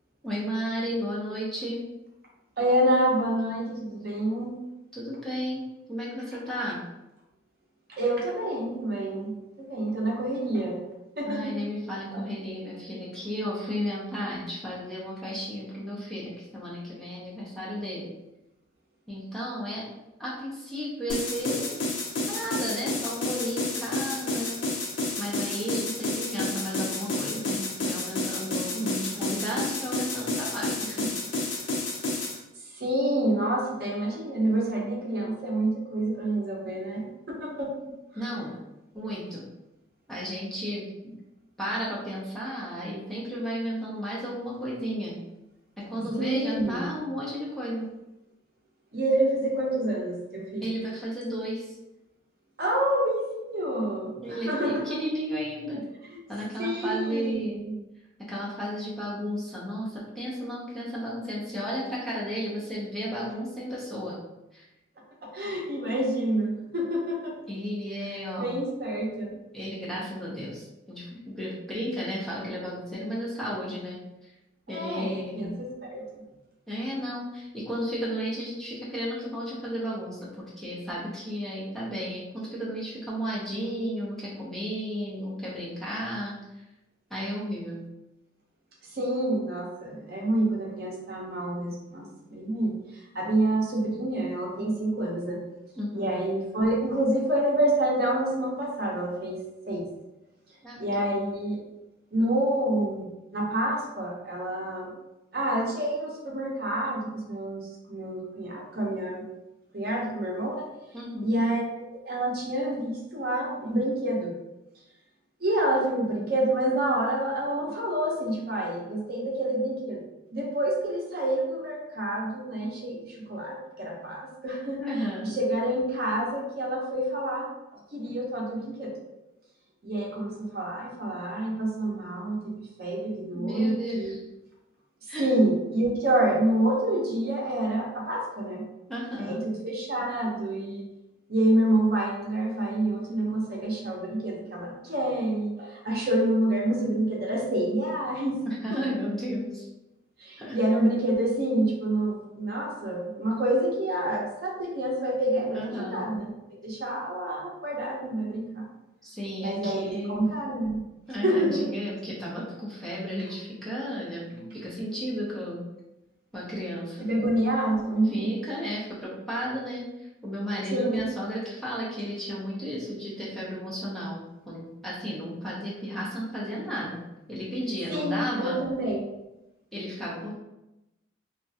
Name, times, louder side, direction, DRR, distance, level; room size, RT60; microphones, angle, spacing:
voice 1, 0.2-1.8 4.9-6.8 11.3-18.1 19.1-19.9 20.2-21.8 22.2-24.6 25.2-31.1 31.4-31.8 38.2-38.5 38.9-39.5 40.1-41.2 41.6-45.2 45.8-47.9 50.6-51.7 54.2-55.8 56.3-57.6 58.2-64.2 64.5-64.6 67.5-68.5 69.5-74.0 74.7-75.5 76.7-86.4 87.1-87.8 95.8-96.2 100.6-101.2 110.9-111.4 124.8-125.4 133.3-134.2 135.1-135.3 138.9-139.4 148.4-149.7 150.4-150.6 155.5-156.1 159.0-160.2 161.1-165.6 166.3-167.1 168.0-177.0 177.3-178.6 179.7-180.3, equal, ahead, -7 dB, 0.6 m, -33 dB
voice 2, 2.6-4.6 8.0-10.8 11.2-11.5 32.7-37.7 46.2-46.9 48.9-50.8 52.6-54.8 56.1-56.2 56.6-57.3 57.6-57.8 65.3-67.3 68.4-69.3 74.7-76.2 88.9-92.7 93.1-95.4 95.9-99.4 99.7-99.8 100.8-101.6 102.1-104.9 105.3-109.2 109.7-110.7 111.2-111.6 112.1-114.3 115.4-120.0 120.3-123.0 123.3-124.8 125.2-127.4 127.9-128.9 129.8-134.1 135.2-138.6 139.2-140.9 141.3-148.4 148.7-148.9 150.2-156.3 156.6-158.7 159.4-160.8 161.2-161.6 167.1-168.3 170.7-171.0 177.9-179.1, right 1 dB, 50° right, -3 dB, 0.7 m, -27 dB
sound 1, 21.1-32.4, left 2 dB, 75° left, 0.6 m, -30 dB
2.9 x 2.4 x 2.7 m, 0.94 s
head